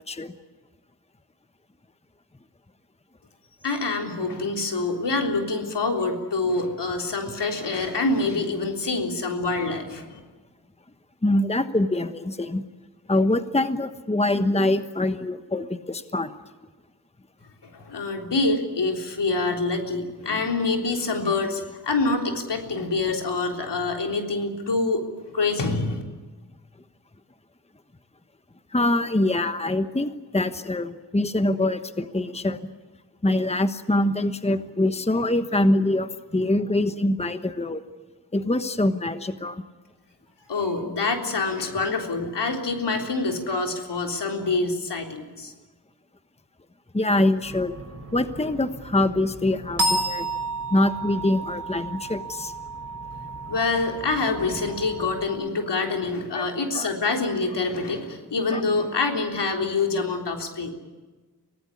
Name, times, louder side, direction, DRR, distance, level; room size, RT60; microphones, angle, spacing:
voice 1, 3.6-10.2 17.6-25.0 25.3-26.0 40.5-45.5 53.5-60.7, left 3 dB, 80° left, 2 dB, 3.7 m, -26 dB
voice 2, 11.2-12.6 13.1-16.3 28.7-32.7 33.2-37.8 38.3-39.6 46.9-47.7 48.1-50.3 50.7-52.5 56.3-56.9 58.5-58.6, left 1 dB, 15° left, 10 dB, 1.2 m, -24 dB
Bells Pitch Sampler, 47.5-55.3, right 2 dB, 35° right, 6.3 m, -32 dB
24.5 x 18.5 x 9.9 m, 1.3 s
cardioid pair, 60°, 40 cm